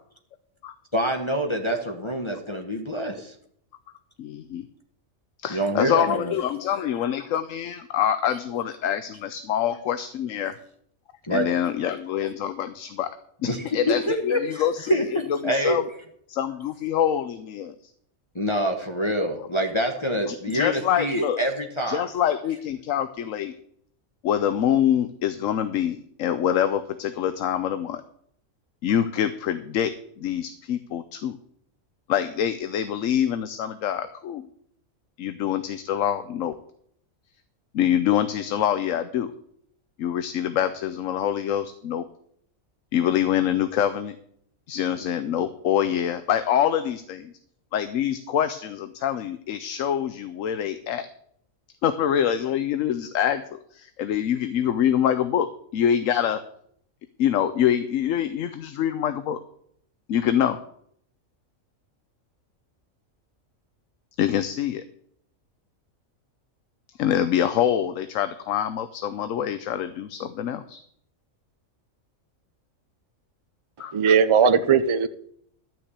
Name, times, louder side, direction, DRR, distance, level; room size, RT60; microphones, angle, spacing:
voice 1, 0.9-3.3 5.5-6.4 11.2-11.5 13.4-14.6 14.9-15.8 18.3-22.1, equal, 25° left, 3 dB, 1.0 m, -26 dB
voice 2, 4.2-4.7 5.4-10.6 11.3-13.1 13.4-15.8 16.3-17.8 19.4-19.5 20.3-21.4 21.9-23.5 24.2-28.0 28.8-31.4 32.1-34.5 35.2-36.6 37.7-39.3 40.0-42.0 42.9-44.2 44.7-47.3 47.7-51.1 51.8-55.5 55.7-56.4 57.2-59.4 60.1-60.6 64.2-64.8 67.0-70.8 73.8-74.1 74.5-74.6, left 9 dB, 75° left, 11 dB, 1.0 m, -25 dB
voice 3, 73.9-75.1, right 6 dB, 40° right, 11 dB, 0.4 m, -18 dB
12.5 x 6.0 x 8.2 m, 0.68 s
omnidirectional pair, 1.4 m